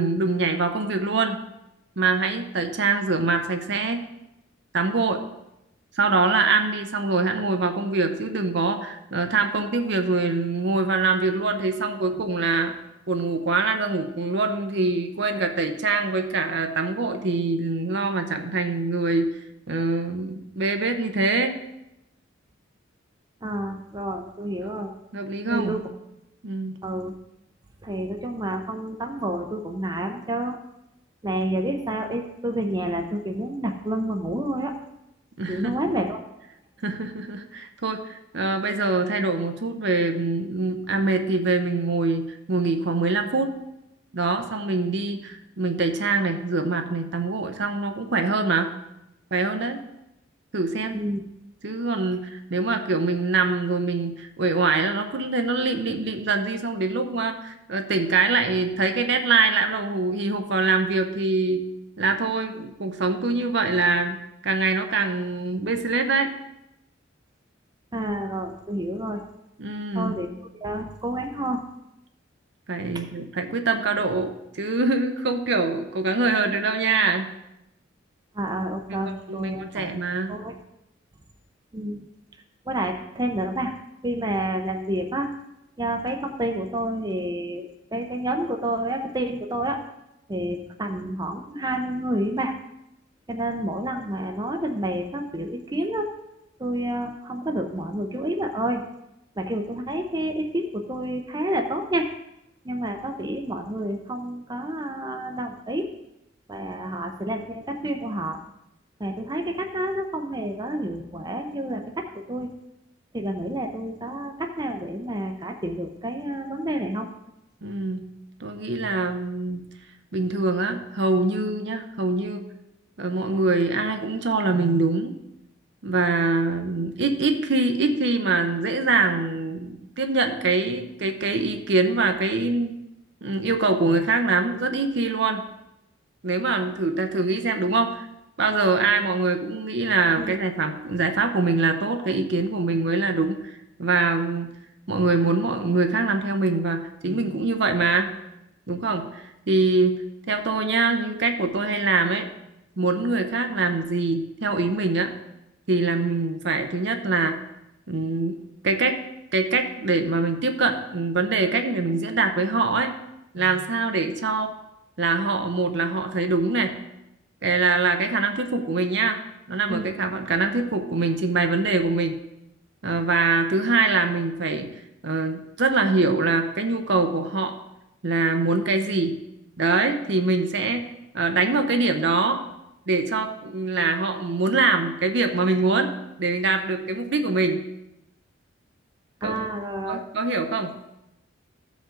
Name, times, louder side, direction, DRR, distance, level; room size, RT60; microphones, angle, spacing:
voice 1, 0.0-1.4 2.0-4.0 4.7-5.2 6.0-12.7 13.1-19.3 19.7-21.5 25.1-25.9 26.4-26.8 35.4-35.7 36.8-43.5 44.1-48.7 49.3-49.8 50.5-51.0 51.6-61.6 62.0-66.3 69.6-70.1 72.7-77.3 78.9-80.3 117.6-118.1 118.4-119.6 120.1-122.4 123.0-125.1 125.8-132.7 133.2-135.4 136.2-138.1 138.4-143.4 143.8-144.5 144.9-148.1 148.7-150.0 150.3-152.3 152.8-155.1 155.7-157.4 157.9-158.4 158.6-159.0 159.3-162.9 163.3-164.5 165.0-166.8 167.4-169.2 169.5-172.2 172.8-174.7 175.0-177.6 178.0-179.1 179.6-180.8 181.1-182.4 182.9-185.9 186.2-187.6 189.2-189.5 189.9-190.7, right 3 dB, 60° right, 6 dB, 0.8 m, -24 dB
voice 2, 23.4-24.9 25.5-25.8 26.8-27.1 27.8-30.6 31.2-34.7 35.5-36.2 50.9-51.2 67.9-69.2 69.9-71.6 72.9-73.1 78.3-80.0 80.3-80.6 81.7-82.0 82.7-83.7 84.0-85.3 85.8-89.8 90.3-92.5 93.3-96.1 96.6-98.8 99.4-102.1 102.6-105.9 106.5-108.4 109.0-112.5 113.1-117.1 140.2-140.3 169.7-169.8 189.2-190.0, right 1 dB, 20° right, 4 dB, 0.6 m, -29 dB
15.0 x 5.2 x 3.9 m, 0.88 s
head